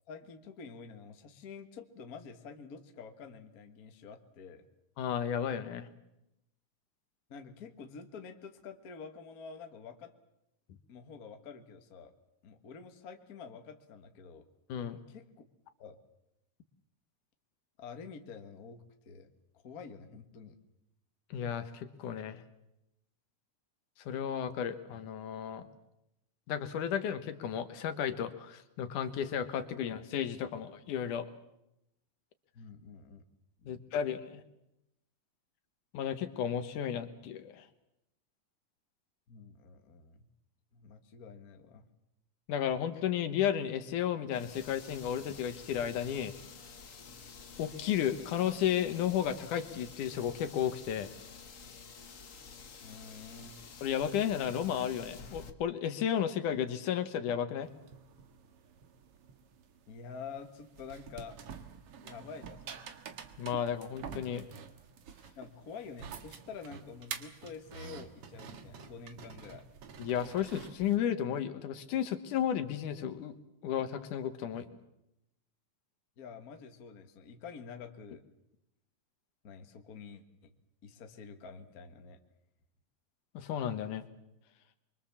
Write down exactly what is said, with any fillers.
最近特に多いのが、もう写真ちょっとマジで最近どっちかわかんないみたいな現象あって、ああ、やばいよね。なんか結構ずっとネット使ってる若者はなんかわかっ、の方がわかるけどさ、もう俺も最近前分かってたんだけど、うん。結構ああれみたいなの多くて、怖いよね、本当に。いやー、結構ね、それはわかる。あのーだからそれだけでも結構もう社会との関係性が変わってくるやん。政治とかもいろいろうんうん絶対あるよね。まだ結構面白いなっていう。うん。うんうんうん。間違いないわ。だから本当にリアルに エスエーオー みたいな世界線が俺たちが生きてる間に起きる可能性の方が高いって言ってる人が結構多くて、うーん。これやばくない？なんかロマンあるよね。お俺 エスエーオー の世界が実際に起きたらやばくない？いやー、ちょっとなんか、やばいな、それ。まあだから本当に、なんか怖いよね。そしたらなんかもうずっと エスエーオー いちゃうみたいな、ごねんかんぐらい。いや、そういう人普通に増えると思うよ。だから普通にそっちの方でビジネスがたくさん動くと思うよ。いやー、マジでそうです。そのいかに長く、何、そこにいいさせるかみたいなね。そうなんだよね。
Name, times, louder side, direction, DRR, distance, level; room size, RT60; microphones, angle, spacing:
voice 1, 0.1-4.7 7.3-10.1 10.9-12.1 12.4-14.5 15.1-15.3 15.8-16.0 17.8-19.3 19.5-20.6 32.5-33.2 33.6-34.0 39.3-40.3 40.7-41.9 52.8-53.6 59.9-61.4 62.0-62.8 65.4-69.6 76.2-78.2 79.4-80.5 80.8-82.2, left 5 dB, 40° left, 6 dB, 1.4 m, -48 dB
voice 2, 5.0-5.9 14.7-15.0 21.3-22.4 24.1-25.7 26.5-31.3 33.7-34.4 35.9-37.7 42.5-46.3 47.6-51.1 53.8-57.7 63.4-64.5 70.0-73.4 73.6-74.7 83.3-84.0, left 9 dB, 80° left, 9 dB, 2.8 m, -33 dB
sound 1, 44.3-55.5, left 5 dB, 55° left, 0.8 m, -50 dB
sound 2, 57.6-71.0, right 7 dB, 55° right, 2.1 m, -48 dB
24.5 x 23.5 x 7.3 m, 0.86 s
omnidirectional pair, 3.5 m